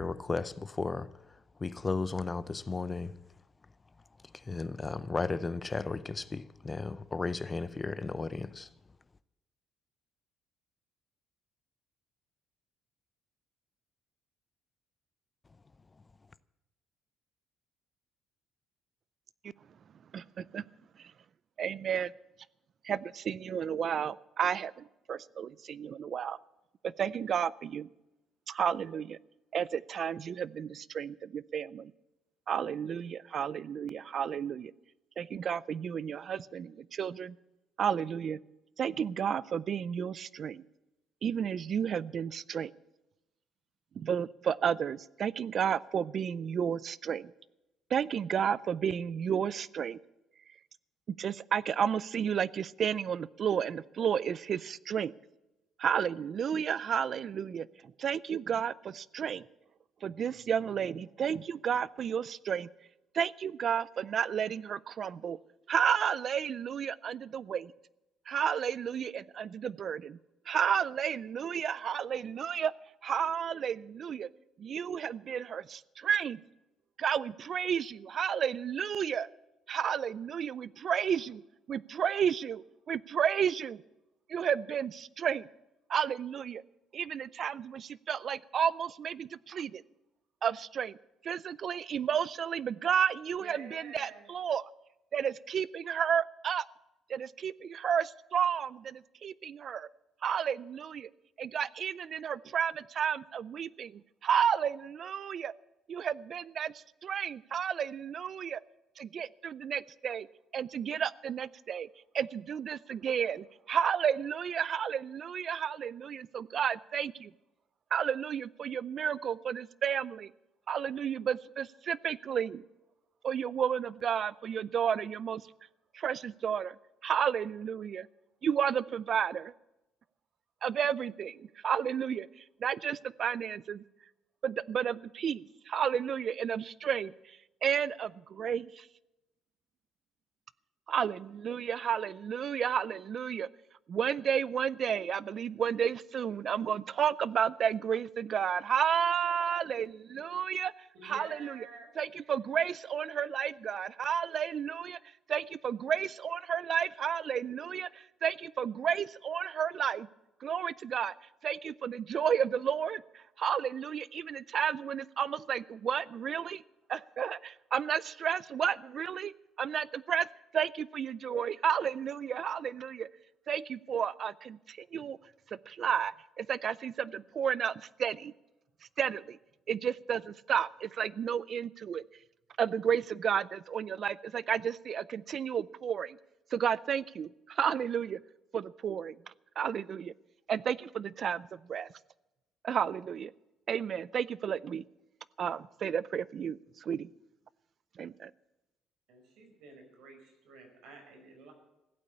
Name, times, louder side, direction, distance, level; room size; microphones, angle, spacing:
voice 1, 0.0-3.2 4.2-8.7, left 3 dB, 20° left, 0.5 m, -35 dB
voice 2, 20.1-20.7 21.0-21.1 21.6-22.1 22.8-26.4 26.8-27.9 28.5-29.2 29.5-31.9 32.5-34.7 35.2-37.4 37.8-38.4 38.8-40.6 41.2-42.7 44.0-47.3 47.9-50.0 51.1-55.1 55.8-59.5 60.0-62.7 63.1-65.4 65.7-67.7 68.3-70.2 70.5-72.7 73.0-74.3 74.6-76.4 77.0-79.3 79.7-81.4 81.7-83.8 84.3-85.5 85.9-86.6 86.9-89.8 90.4-91.0 91.2-94.7 95.1-96.7 97.1-99.9 100.2-101.1 101.4-105.5 105.9-108.6 109.0-110.3 110.5-111.9 112.1-117.3 117.9-120.3 120.7-122.6 123.2-125.4 125.9-126.8 127.0-128.1 128.4-129.5 130.6-133.8 134.4-138.9 140.9-143.5 143.9-151.7 152.0-155.0 155.3-160.1 160.4-161.1 161.4-166.6 166.9-170.3 170.5-173.1 173.5-175.2 175.5-178.3 179.0-179.4 179.7-182.0 182.6-186.2 186.5-188.2 188.5-189.2 189.6-190.1 190.5-191.9 192.6-193.3 193.7-194.8 195.4-197.1 198.0-198.3, right 8 dB, 45° right, 0.4 m, -32 dB
voice 3, 93.4-94.3 150.9-151.9 199.1-201.5, right 4 dB, 80° right, 5.2 m, -51 dB
16.0 x 8.6 x 8.5 m
cardioid pair, 145°, 0 cm